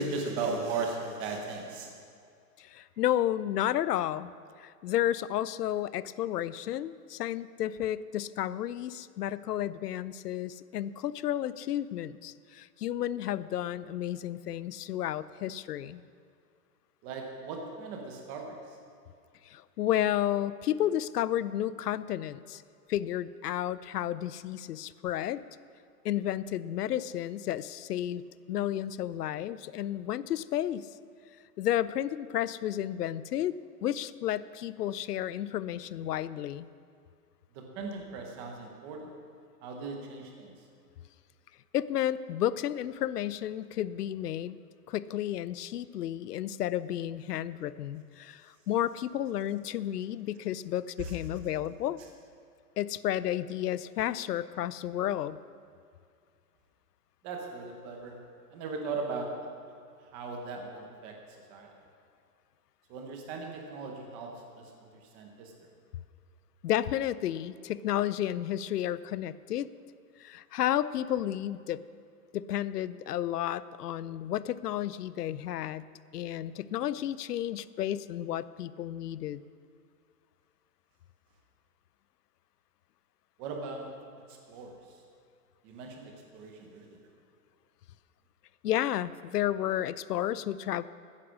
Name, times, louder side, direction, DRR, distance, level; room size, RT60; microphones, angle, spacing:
voice 1, 0.0-1.9 17.0-18.6 37.5-39.1 39.6-40.5 51.0-51.1 57.2-58.2 58.5-59.3 60.1-61.2 61.5-61.7 62.9-64.3 64.6-65.5 83.4-83.9 84.3-84.7 85.6-87.0, right 4 dB, 10° right, 2 dB, 0.7 m, -37 dB
voice 2, 2.6-4.3 4.6-16.0 19.4-22.6 22.9-25.4 26.0-28.2 28.5-30.9 31.6-33.5 33.8-36.7 41.7-44.6 44.9-52.0 52.8-55.4 66.6-69.7 70.2-71.8 72.3-75.8 76.1-79.4 88.6-90.8, left 12 dB, 80° left, 17 dB, 0.6 m, -32 dB
14.5 x 9.9 x 6.2 m, 2.3 s
hypercardioid pair, 165°, 47 cm